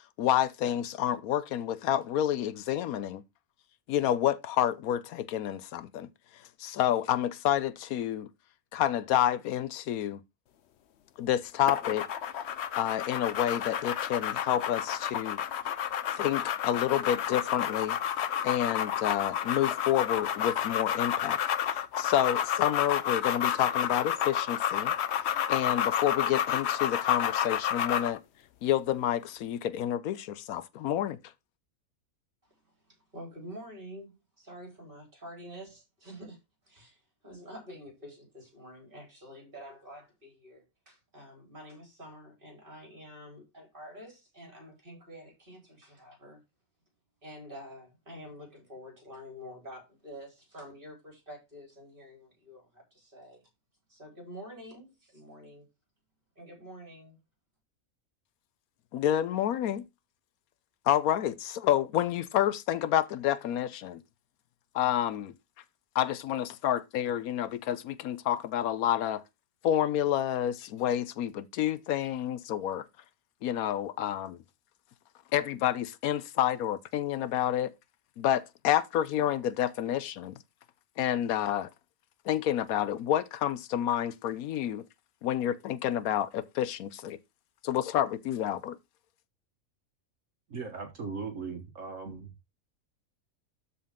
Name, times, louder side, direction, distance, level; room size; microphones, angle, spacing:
voice 1, 0.2-3.2 3.9-6.1 6.6-8.3 8.7-10.2 11.2-12.1 12.8-15.4 16.2-18.0 18.4-24.9 25.5-28.2 28.6-31.2 58.9-59.9 60.9-64.0 64.7-65.3 65.9-69.2 69.6-72.9 73.4-74.4 75.3-77.7 78.2-80.4 81.0-81.7 82.2-84.8 85.2-87.2 87.6-88.8, left 11 dB, 80° left, 1.1 m, -29 dB
sound 1, 11.7-28.2, left 9 dB, 60° left, 0.8 m, -30 dB
voice 2, 32.4-36.4 36.6-46.4 47.2-53.4 53.9-55.7 56.4-57.2, equal, 35° right, 4.4 m, -48 dB
voice 3, 90.5-92.3, right 5 dB, 60° right, 1.7 m, -38 dB
12.5 x 4.3 x 3.6 m
omnidirectional pair, 1.5 m